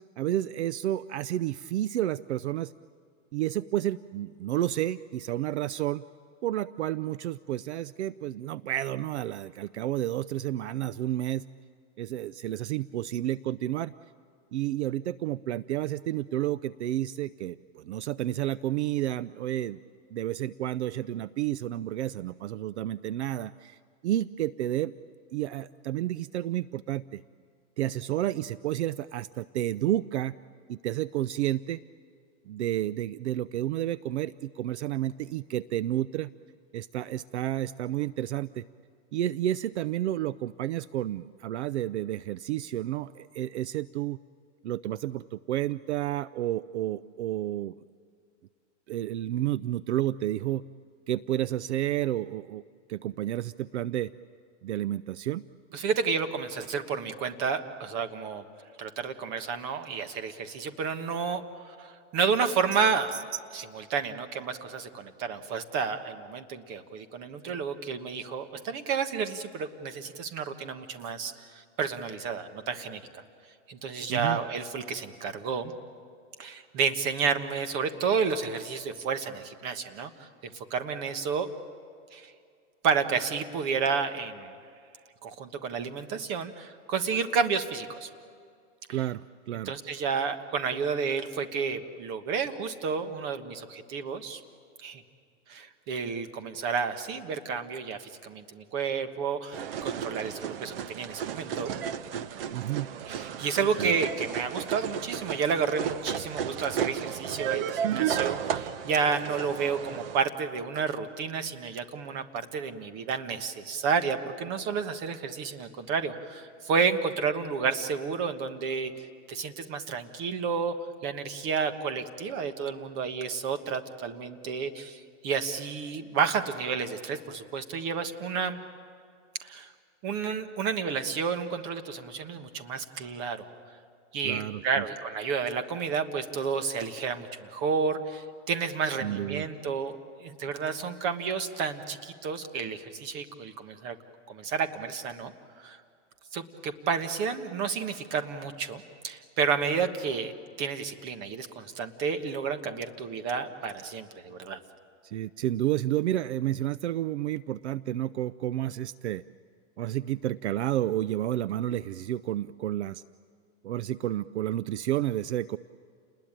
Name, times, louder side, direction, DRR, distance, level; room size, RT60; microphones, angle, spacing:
voice 1, 0.2-2.7 3.3-6.0 6.4-11.4 12.0-13.9 14.5-19.8 20.1-24.9 25.3-27.2 27.8-30.3 30.7-31.8 32.5-36.3 36.7-38.6 39.1-44.2 44.6-47.7 48.9-50.6 51.1-52.6 52.9-54.1 54.6-55.4 74.1-74.4 88.9-89.7 102.5-102.9 103.8-103.9 134.2-134.8 139.0-139.5 155.0-159.2 159.8-163.0 163.6-165.6, right 13 dB, 65° right, 18 dB, 0.6 m, -30 dB
voice 2, 55.7-58.4 58.8-73.0 73.7-75.7 76.4-81.5 82.1-82.3 82.8-84.6 85.2-88.1 89.6-94.4 94.8-95.0 95.5-101.7 103.1-120.7 121.0-128.6 129.4-129.7 130.0-133.4 134.1-143.9 144.3-145.3 145.6-145.8 146.3-150.3 150.6-154.6, right 5 dB, 30° right, 9 dB, 1.4 m, -31 dB
sound 1, 99.5-110.2, right 9 dB, 50° right, 1.1 m, -33 dB
30.0 x 20.5 x 8.9 m, 2.3 s
hypercardioid pair, 160°, 36 cm